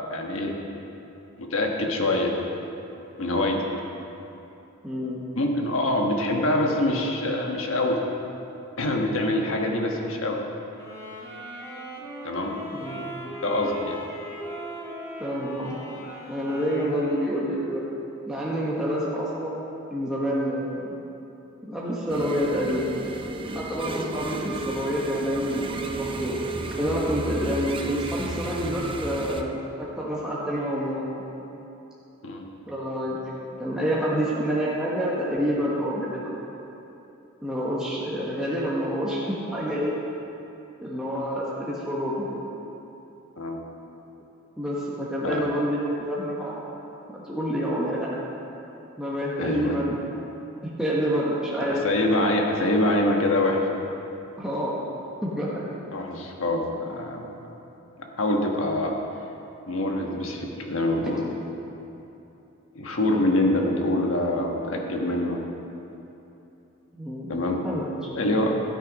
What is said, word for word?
يعني ايه متاكد شويه من هوايتك. مم. ممكن اه بتحبها بس مش مش قوي. بتعمل الحاجه دي بس مش قوي. تمام. ده قصدي يعني. فاهم قصدك. أنا دايما والدي بيقول لي كده، مع إني متلازمة أصلا من زمان، من قبل الثانوية تقريبا. حتى برضه أصحابي في الثانوية كانوا دايما بيروحوا. بس أنا كنت يعني كنت أصحابي في الثانوية بالذات آه، أكتر ناس قعدت معاهم. ف- كان أي حد يسألني أي حاجة تقريبا هو غالبا ما بقولش، غالبا ما بقولش حاجة إيه اللي هو ستريس فورورد. آه. بس فكان دايما لا والدي يفكرني مع ما تقول لي أقول يعني ما بقى ايوه. تقريبا غالبا مش عارف. سايبها عايمه سايبها عايمه كده وحش. اه خلاص خلاص. آه، حاول تبقى مور سبيسيفيك زي ما بتقول، وشور من اللي انت بتقوله ده، متاكد منه. تمام. اللي هو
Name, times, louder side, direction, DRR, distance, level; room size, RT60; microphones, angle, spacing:
voice 1, 0.1-0.6 1.4-2.4 3.2-3.6 5.4-8.0 8.8-10.4 12.2-12.5 13.4-14.0 32.2-32.4 43.4-43.6 45.2-45.4 49.4-49.8 51.6-53.7 55.9-57.4 58.0-59.0 59.7-61.3 62.7-65.4 67.3-67.6 68.1-68.6, left 1 dB, 70° left, 1 dB, 1.4 m, -25 dB
voice 2, 4.8-5.2 12.7-13.1 15.2-15.8 16.3-17.8 18.3-19.6 19.9-20.9 21.6-22.9 23.5-26.3 26.7-31.2 32.7-33.2 33.6-36.3 37.4-40.0 40.8-42.4 44.6-46.6 47.1-48.1 49.0-50.3 50.6-51.8 54.4-54.8 55.2-55.7 61.0-61.2 66.9-67.3 67.6-68.4, equal, 5° right, -8 dB, 1.3 m, -28 dB
sound 1, 10.7-17.3, equal, 15° left, 2.4 m, -38 dB
sound 2, 22.1-29.4, right 2 dB, 25° right, 0.6 m, -33 dB
13.0 x 9.1 x 5.2 m, 2.9 s
head